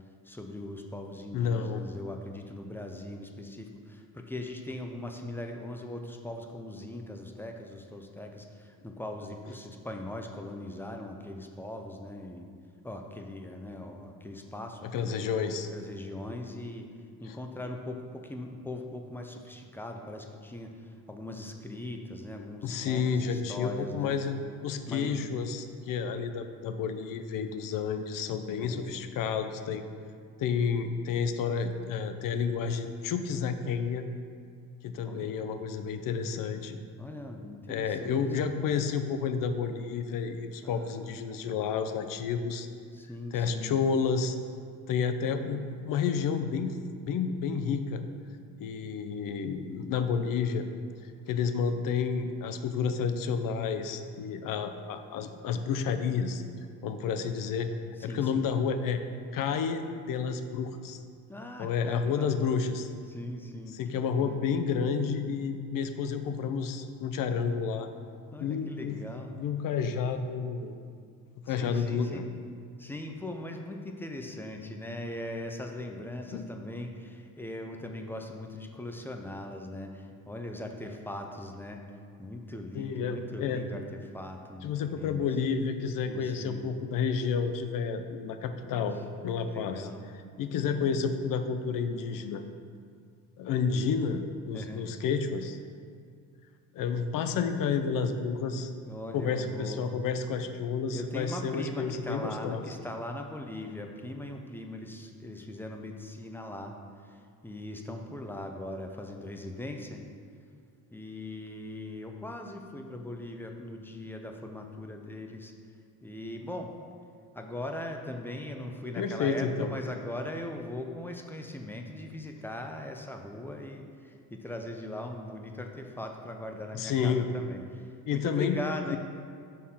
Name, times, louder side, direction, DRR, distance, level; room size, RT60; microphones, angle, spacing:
voice 1, 0.2-12.5 12.8-15.1 15.7-16.9 17.2-24.2 24.9-25.2 28.6-28.9 35.0-35.3 37.0-38.3 40.6-41.2 42.9-43.7 58.0-58.5 61.3-62.5 63.1-63.8 64.2-64.4 68.3-69.4 71.5-72.2 72.8-81.8 82.2-85.3 86.0-86.6 88.6-88.9 89.4-90.0 94.5-94.9 98.9-100.0 100.9-106.8 107.0-110.0 110.9-115.5 116.0-116.7 117.3-129.0, left 1 dB, 5° left, 3 dB, 0.5 m, -40 dB
voice 2, 1.3-1.8 14.8-15.7 17.2-17.4 22.6-29.8 30.4-34.1 34.8-36.8 37.7-42.7 43.3-44.4 44.9-46.8 47.1-48.0 48.6-50.7 51.0-56.4 56.8-57.7 58.0-59.0 59.3-61.0 61.6-62.9 63.7-67.9 68.4-69.0 69.3-70.8 71.5-72.3 76.3-76.4 82.7-83.6 84.6-89.0 89.2-89.9 90.4-92.4 93.4-95.6 96.7-98.7 99.1-102.7 118.9-119.8 126.7-127.3 128.1-128.6 128.9-129.0, left 6 dB, 65° left, 8 dB, 0.6 m, -30 dB
6.5 x 3.6 x 5.6 m, 2.2 s
cardioid pair, 110°, 36 cm